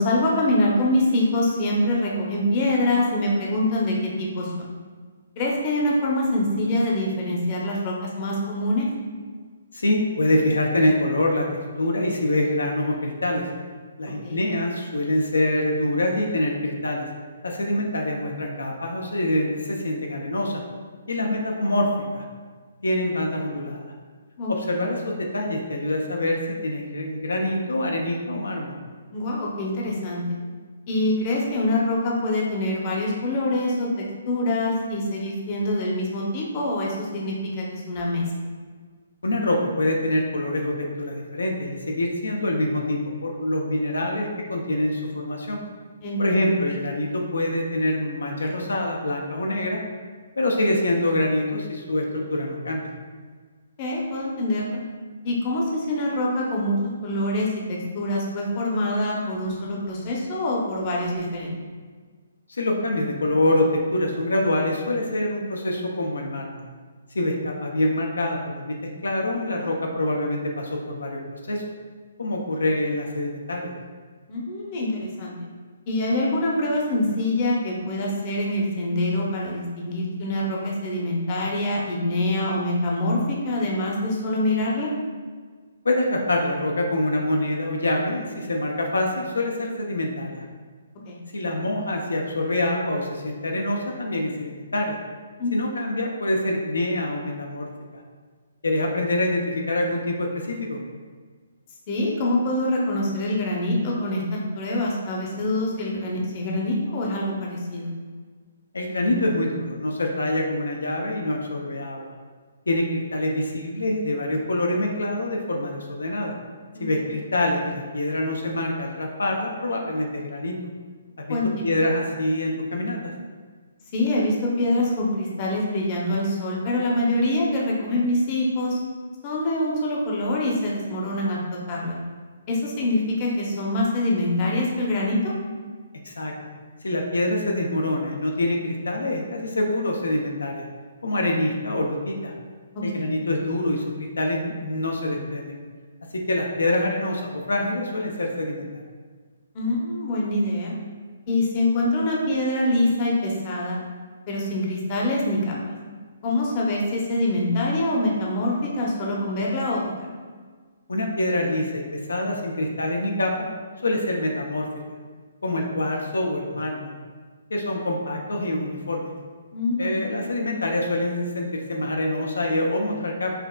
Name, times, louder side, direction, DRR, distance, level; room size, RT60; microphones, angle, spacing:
voice 1, 0.0-4.7 5.4-8.9 14.2-14.4 24.4-24.5 29.1-30.2 30.9-33.9 34.3-38.2 46.0-46.4 53.8-54.8 55.2-56.8 57.0-61.5 74.3-75.3 75.9-84.9 91.0-91.2 95.4-95.5 101.9-107.9 116.7-116.9 121.3-121.5 123.9-128.8 129.2-132.0 132.5-135.2 142.8-143.1 149.5-150.8 151.3-153.8 154.3-155.5 156.2-159.8 169.5-170.2, left 1 dB, 35° left, -2 dB, 0.7 m, -25 dB
voice 2, 9.7-11.5 11.8-13.5 14.0-17.1 17.4-20.6 21.1-22.2 22.8-23.9 24.5-28.8 39.2-45.6 46.2-49.8 50.4-52.9 62.5-66.6 67.1-71.6 72.2-73.7 85.8-90.4 91.3-95.0 95.5-97.7 98.6-100.8 108.7-112.1 112.7-116.3 116.8-120.6 121.2-121.4 121.6-123.1 136.0-136.3 136.8-140.7 141.0-142.3 142.8-145.6 146.1-148.8 160.9-163.5 163.8-164.7 165.4-167.0 167.5-169.1 169.8-173.3, left 1 dB, 90° left, 1 dB, 0.6 m, -25 dB
5.7 x 2.4 x 2.3 m, 1.5 s
hypercardioid pair, 150°, 0 cm